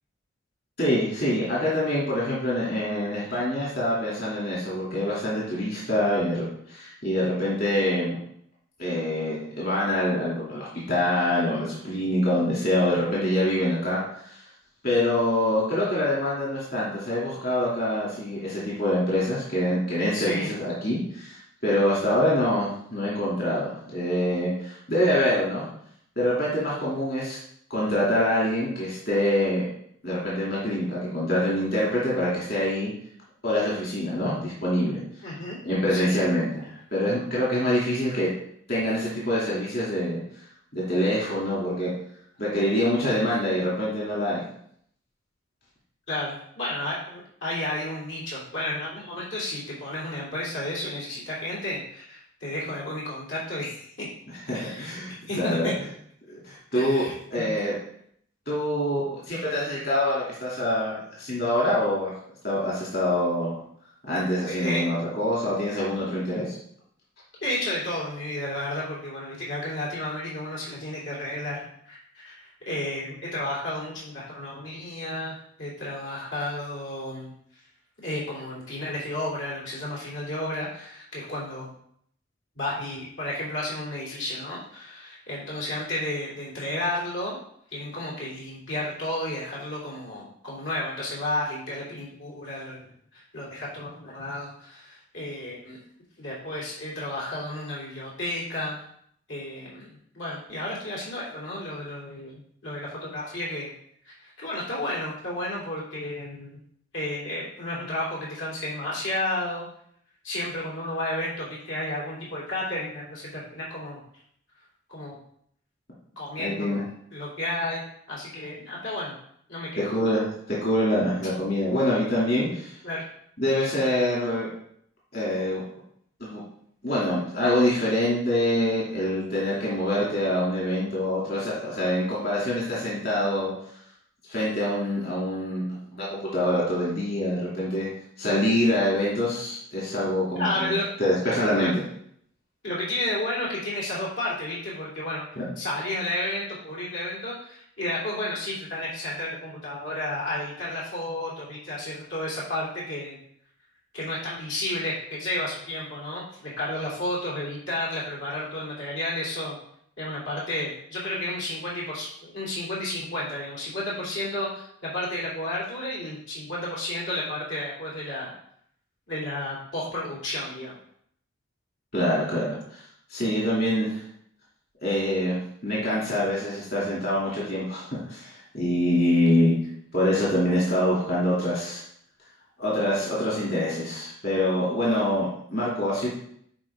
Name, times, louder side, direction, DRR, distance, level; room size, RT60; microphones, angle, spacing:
voice 1, 0.8-8.2 8.8-14.4 14.8-25.6 26.2-27.4 27.7-29.7 30.0-32.9 33.4-35.0 35.6-38.3 38.7-40.2 40.7-41.9 42.4-44.4 54.5-55.7 56.3-57.8 58.5-62.1 62.4-63.6 64.1-66.6 116.4-116.8 119.9-122.7 123.4-124.5 125.1-125.6 126.2-126.4 126.8-133.5 134.3-137.9 138.2-140.7 141.0-141.7 145.4-145.5 171.9-172.8 173.1-174.0 174.8-179.5 179.9-181.8 182.6-186.1, left 1 dB, 50° left, -7 dB, 2.8 m, -25 dB
voice 2, 20.1-20.5 35.2-35.6 35.9-36.2 46.1-54.1 54.5-55.7 56.7-57.5 64.5-64.8 66.3-66.4 67.4-77.3 78.0-81.7 82.5-87.4 87.7-92.8 93.1-95.8 96.2-98.8 99.3-99.9 100.1-103.7 104.0-106.6 106.9-109.7 110.2-114.0 114.9-115.2 116.2-116.8 117.1-119.1 119.5-119.9 122.8-123.1 140.3-140.9 141.5-141.7 142.6-145.2 145.6-153.2 153.9-159.6 160.0-168.3 169.1-170.7, left 1 dB, 80° left, -5 dB, 3.3 m, -32 dB
10.0 x 4.8 x 3.7 m, 0.66 s
head